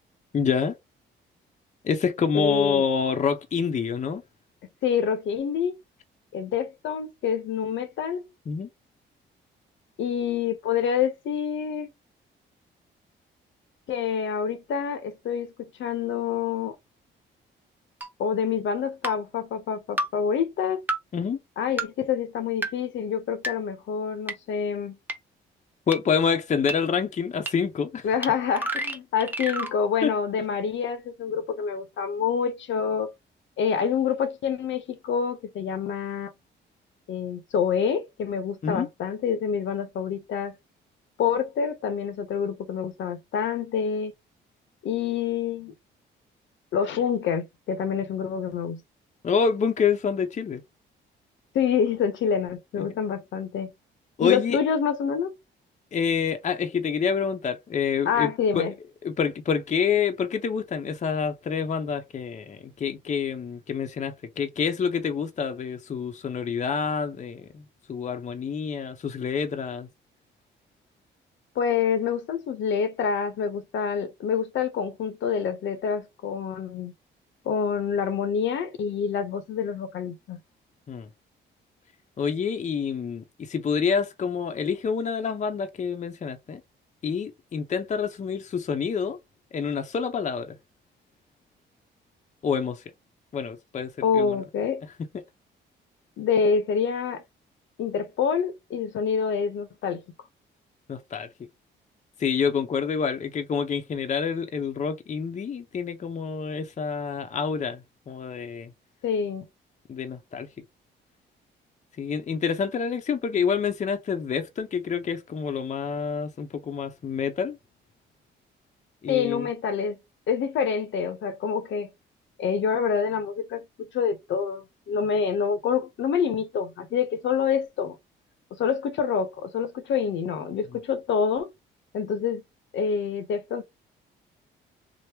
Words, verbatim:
¿Ya? Ese es Eh, como rock indie, ¿o no? sí, rock indie, eh, Deftones, que es nu metal, Ujú. y podría decir que ahorita estoy escuchando, o de mis bandas fa- fa- fa- fa- fa- favoritas. Ujú. Ay, es que esa sí está muy difícil. Yo creo que a lo mejor, no sé, Po- Podemos extender el ranking a cinco. a cinco. Bueno, de Marías es un grupo que me gusta mucho. Eh, hay un grupo aquí en México que se llama eh, Zoé, que me gusta Ujú. bastante, es de mis bandas favoritas. Porter también es otro grupo que me gusta bastante. Y Los Bunkers, que también es un grupo que me gusta. Oh, Bunker son de Chile. Sí, son chilenos, me Ok. gustan bastante. ¿Y los Oye, tuyos más o menos? eh, ah, es que te quería preguntar, eh, Ah, eh, sí, pu- dime. ¿por, por qué, por qué te gustan esas tres bandas que, que, que, mm, que mencionaste? ¿Qué, qué es lo que te gusta de su sonoridad, de su armonía, sus letras? Pues me gustan sus letras, me gusta el, me gusta el conjunto de las letras con, con la armonía y las voces de los vocalistas. Mm. Oye, y, y si podrías, como, elige una de las bandas que mencionaste y intenta resumir su sonido en una sola palabra o emoción. Bueno, puede ser que uno. Ok, de, sería Interpol y su sonido es nostálgico. Nostálgico. Sí, yo concuerdo igual. Es que como que en general el, el rock indie tiene como esa aura como de, Sí, de nostálgico. Sí, in- interesante la elección porque igual mencionaste Deftones, que creo que es como lo más, un poco más metal. sí, nu Y metal es, es diferente, o sea, como que eh, yo la verdad en la música escucho de todo, no me, no, co- no me limito, así de que solo esto, o solo escucho rock, o solo escucho indie, no, yo escucho todo, entonces eh, Deftones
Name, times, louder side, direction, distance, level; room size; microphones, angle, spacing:
voice 1, 0.3-0.8 1.8-4.2 8.5-8.7 21.1-21.4 25.9-28.1 30.0-30.1 38.6-38.9 49.2-50.6 52.8-52.9 54.2-54.6 55.9-58.7 59.0-69.9 80.9-81.1 82.2-86.6 87.0-89.2 89.5-90.6 92.4-92.8 93.3-94.4 100.9-101.5 102.2-108.7 109.9-110.5 112.0-117.6 119.0-119.5, left 6 dB, 35° left, 0.6 m, -27 dB
voice 2, 2.3-2.8 4.8-5.8 6.3-8.2 10.0-11.9 13.9-16.8 18.2-20.8 21.6-25.0 28.0-33.1 33.6-36.3 37.1-40.6 41.2-44.1 44.8-45.7 46.7-48.8 51.5-53.7 54.2-55.4 58.1-58.7 71.6-76.9 77.4-80.4 94.0-94.8 96.2-97.2 97.8-100.0 109.0-109.5 119.1-120.0 120.3-121.9 122.4-123.7 123.9-128.0 128.6-131.5 131.9-132.4 132.7-133.6, left 7 dB, 70° left, 0.8 m, -27 dB
sound 1, 18.0-18.1 19.0-19.1 20.0-20.1 20.9-21.0 21.8-21.9 22.6-22.7 23.4-23.5 24.3-24.4 25.1-25.2 25.9-26.0 26.7-26.8 27.5-27.6 28.2-28.3 28.5-29.7, right 1 dB, 10° right, 0.7 m, -28 dB
2.9 x 2.0 x 3.3 m
cardioid pair, 90°, 20 cm